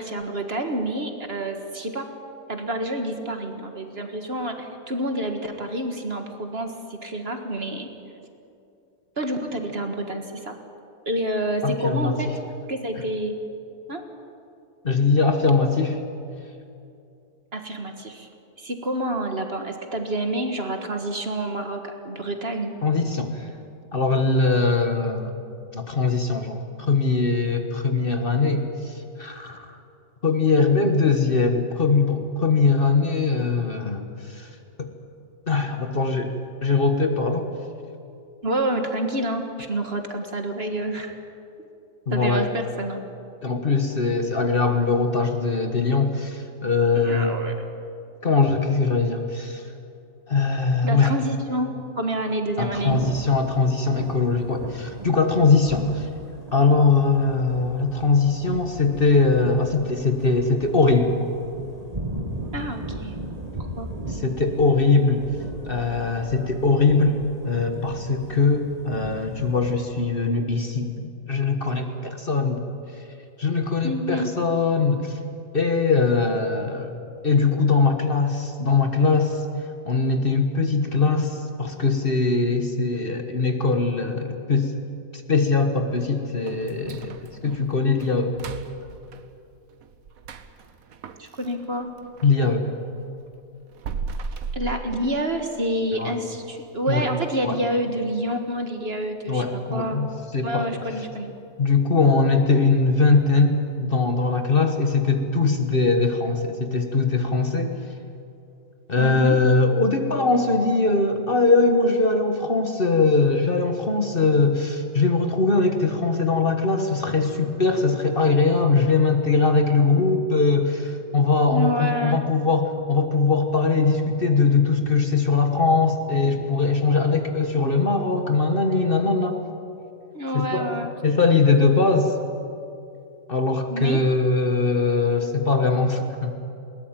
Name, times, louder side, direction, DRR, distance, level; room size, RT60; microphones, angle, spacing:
voice 1, 0.0-2.1 2.5-7.9 9.2-10.5 11.1-12.3 12.7-13.3 13.9-14.0 17.5-18.3 18.6-22.7 38.4-41.1 42.1-43.0 46.9-47.5 50.8-53.0 62.5-63.1 63.8-63.9 73.8-74.3 91.2-91.9 94.5-100.0 100.4-101.3 109.0-109.4 121.5-122.2 130.1-130.9 133.7-134.0, right 1 dB, 45° right, 5 dB, 1.9 m, -28 dB
voice 2, 11.6-12.1 14.8-16.0 22.8-23.5 23.9-25.3 25.7-28.9 29.2-29.7 30.2-34.0 34.3-34.5 34.8-34.9 35.5-36.3 36.6-37.5 42.1-42.5 43.4-47.3 48.2-49.6 50.3-51.1 52.6-56.1 56.5-61.1 64.1-65.2 65.7-72.6 73.4-75.2 75.5-76.9 77.2-79.4 79.8-84.7 85.3-87.2 87.4-88.4 92.2-92.7 96.0-96.1 96.9-97.1 97.4-97.6 99.3-100.8 101.6-107.7 108.9-129.4 130.3-130.7 131.0-132.1 133.3-136.3, left 4 dB, 40° left, 5 dB, 1.5 m, -21 dB
Thunder / Rain, 52.7-69.8, right 1 dB, 25° right, 1.8 m, -37 dB
sound 1, 86.4-92.4 92.8-95.6 96.0-96.1 96.6-96.7 97.2-97.5 97.8-97.9 98.5-98.6, right 5 dB, 70° right, 1.4 m, -37 dB
21.0 x 18.5 x 9.0 m, 2.6 s
omnidirectional pair, 1.6 m